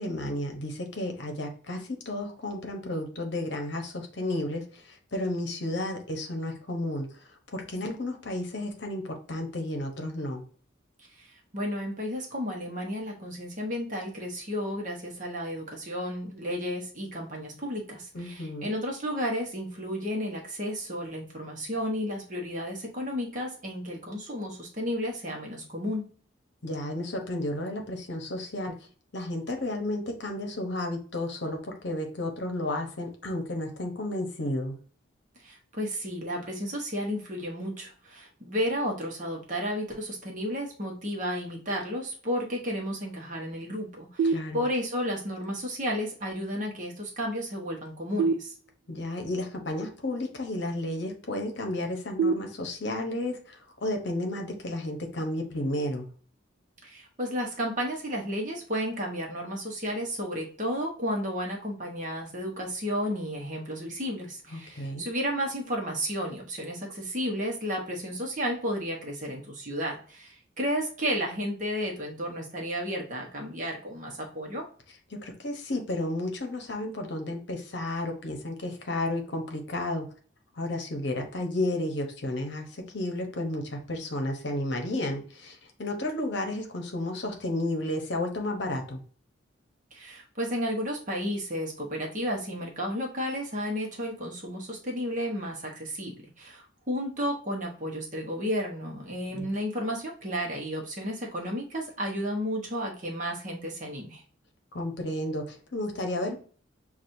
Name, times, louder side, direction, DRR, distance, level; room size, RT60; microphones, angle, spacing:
voice 1, 0.0-7.1 7.5-10.4 18.1-18.7 26.6-28.7 29.1-34.7 44.3-44.6 48.9-56.1 64.5-65.1 75.1-80.1 80.6-89.0 99.3-99.5 104.7-106.4, left 1 dB, 55° left, 3 dB, 0.9 m, -32 dB
voice 2, 11.2-26.0 35.4-48.5 56.8-74.6 89.9-104.2, equal, 40° right, 0 dB, 1.0 m, -32 dB
sound 1, 44.2-45.1 48.2-49.2 52.2-53.2, right 4 dB, 80° right, 0.3 m, -29 dB
6.0 x 2.4 x 2.6 m, 0.43 s
head